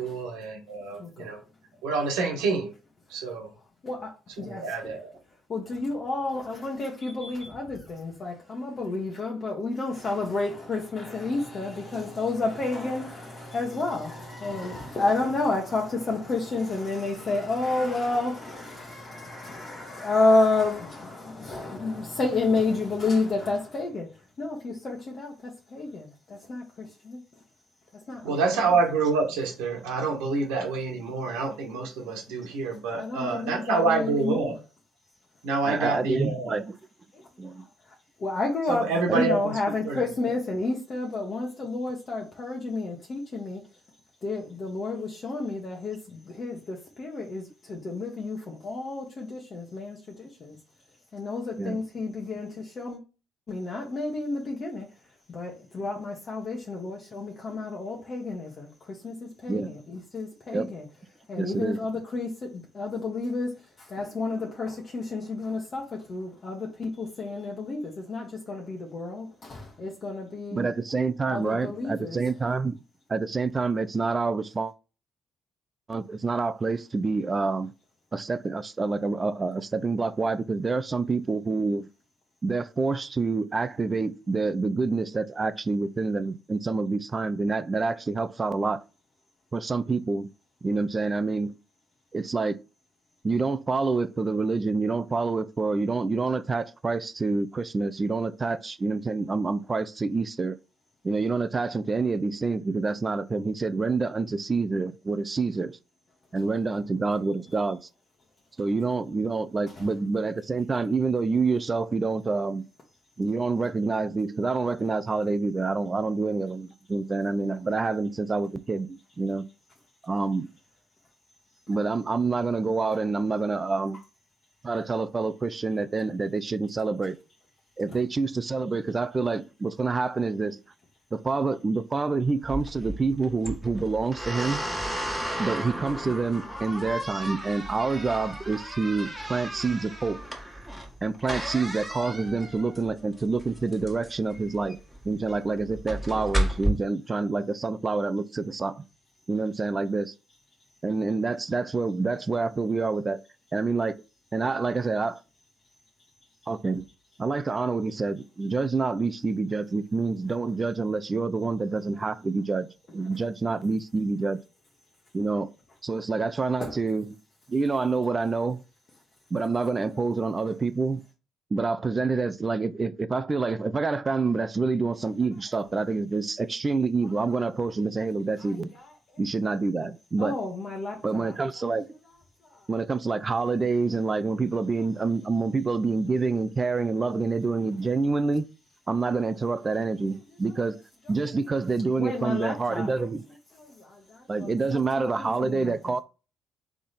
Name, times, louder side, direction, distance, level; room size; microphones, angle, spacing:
voice 1, 0.0-1.4 1.8-2.7 3.1-3.5 4.4-5.1 28.2-34.5 35.4-36.6 38.9-39.5 39.9-40.0, right 4 dB, 75° right, 1.4 m, -27 dB
voice 2, 0.9-1.3 3.1-5.0 5.3-27.4 27.9-28.8 32.7-34.6 37.1-43.8 44.2-50.6 50.9-53.0 53.5-60.9 61.3-70.6 71.2-72.2 107.6-107.7 109.7-110.0 121.5-121.6 127.9-128.0 162.0-162.1 163.0-163.2 166.6-166.8 169.9-170.1 175.5-175.6 177.0-177.4 178.4-179.2 180.2-181.7 182.4-182.7 184.8-184.9 189.6-189.8 190.1-190.6 191.0-191.1 192.0-195.9, left 3 dB, 45° left, 1.3 m, -31 dB
voice 3, 35.7-36.8 37.4-37.6 39.1-39.2 51.6-51.8 59.5-59.7 60.5-60.7 61.4-61.8 70.5-72.8 73.1-74.7 75.9-77.7 78.1-81.8 82.4-88.8 89.5-90.3 90.6-91.6 92.1-92.6 93.2-100.6 101.0-105.7 106.3-107.8 108.6-112.7 113.2-119.5 120.0-120.5 121.7-124.0 124.6-127.2 127.8-130.6 131.1-134.6 135.4-140.2 141.0-148.8 149.3-150.1 150.8-153.2 153.5-154.0 154.3-155.2 156.5-156.8 157.2-164.4 165.1-165.5 165.8-167.0 167.5-168.6 169.3-171.0 171.5-178.7 179.2-180.3 181.0-181.9 182.7-188.5 188.9-190.8 191.1-193.2 194.3-196.0, right 4 dB, 35° right, 0.5 m, -27 dB
sound 1, 132.4-146.7, equal, ahead, 1.7 m, -33 dB
3.7 x 3.5 x 4.1 m
hypercardioid pair, 50°, 0 cm